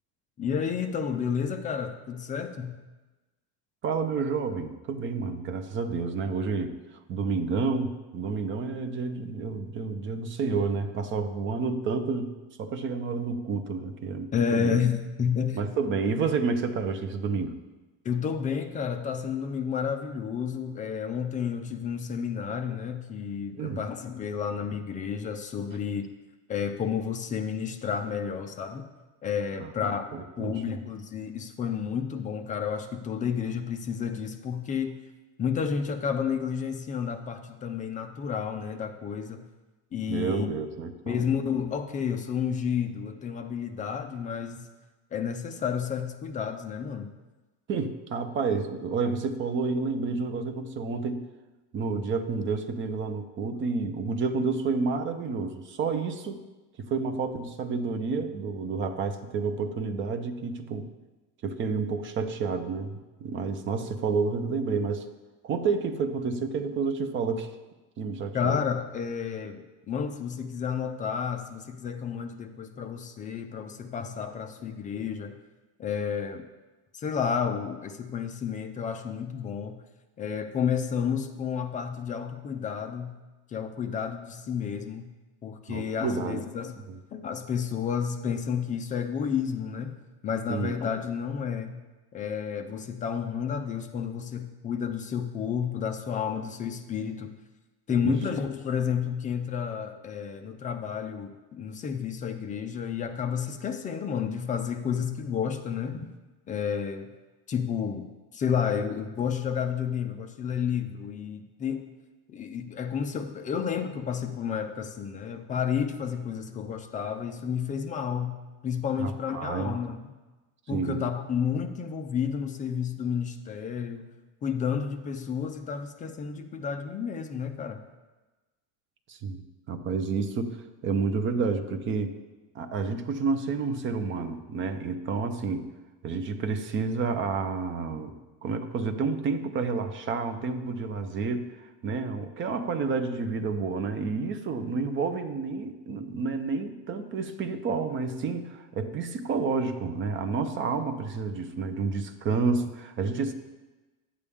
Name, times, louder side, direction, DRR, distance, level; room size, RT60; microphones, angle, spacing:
voice 1, 0.4-2.8 14.3-15.6 18.0-26.1 26.5-28.9 29.2-35.0 35.4-39.4 39.9-40.5 41.1-44.7 45.1-47.1 68.3-75.4 75.8-76.4 76.9-79.8 80.2-83.2 83.5-85.1 85.4-86.7 87.1-91.8 92.1-97.3 97.9-106.1 106.5-107.1 107.5-111.9 112.3-120.1 120.7-124.1 124.4-127.8, left 7 dB, 20° left, 6 dB, 0.3 m, -31 dB
voice 2, 3.8-6.8 7.1-12.3 12.6-14.8 15.5-17.6 23.6-23.8 29.6-29.7 30.1-30.8 40.1-41.2 47.7-51.2 51.7-56.4 56.8-60.9 61.4-65.1 65.4-67.6 68.0-68.6 85.7-86.4 86.9-87.0 90.5-90.7 98.0-98.2 119.0-119.8 120.7-121.0 129.1-132.2 132.5-135.7 136.0-138.1 138.4-153.3, right 4 dB, 30° right, 8 dB, 0.6 m, -30 dB
11.0 x 8.4 x 3.5 m, 1.2 s
cardioid pair, 155°, 40 cm